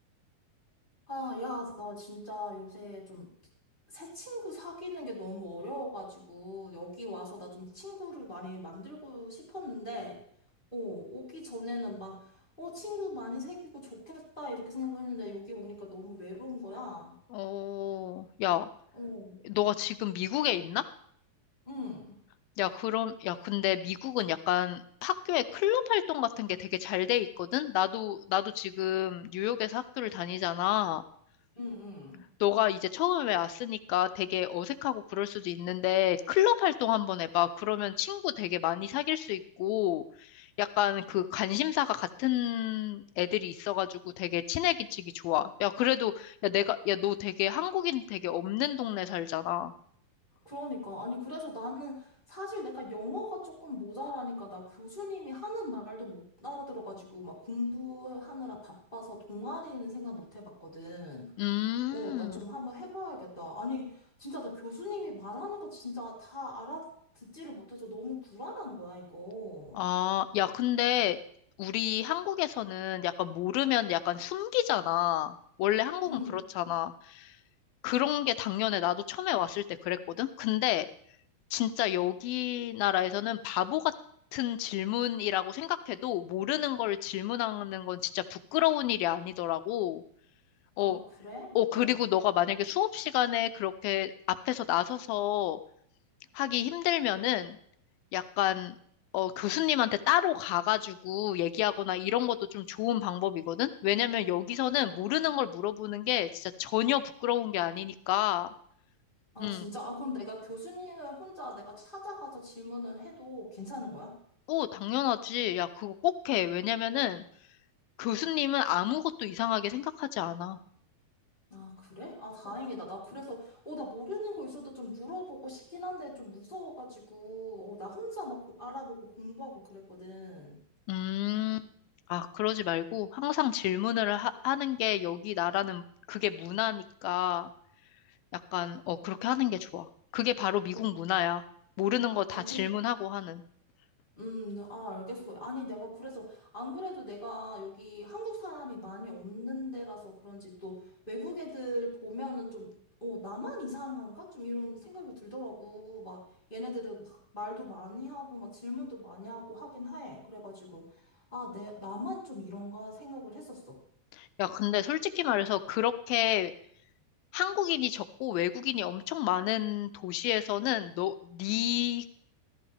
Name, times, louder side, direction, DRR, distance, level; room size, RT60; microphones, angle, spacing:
voice 1, 1.1-3.3 3.9-10.2 10.7-17.1 18.9-19.4 21.7-22.2 31.6-32.2 50.4-61.3 61.9-66.9 67.1-69.9 76.0-76.4 90.8-91.5 91.7-92.0 104.7-104.9 109.3-114.2 121.5-130.6 142.3-142.7 144.2-152.7 153.0-156.2 156.5-160.9 161.3-163.8, left 2 dB, 15° left, -3 dB, 3.6 m, -40 dB
voice 2, 17.3-18.7 19.5-20.9 22.6-31.0 32.4-49.7 61.4-62.4 69.7-71.2 71.6-77.3 77.8-80.9 81.5-83.9 84.3-90.0 90.8-91.0 91.6-94.1 94.5-95.6 96.3-97.6 98.1-98.8 99.1-108.5 109.4-109.7 114.5-117.2 118.0-120.6 130.9-131.7 132.1-137.5 138.3-141.4 141.8-143.4 164.2-166.5 167.3-172.1, left 13 dB, 85° left, 12 dB, 2.4 m, -30 dB
15.0 x 13.5 x 3.4 m, 0.65 s
omnidirectional pair, 4.1 m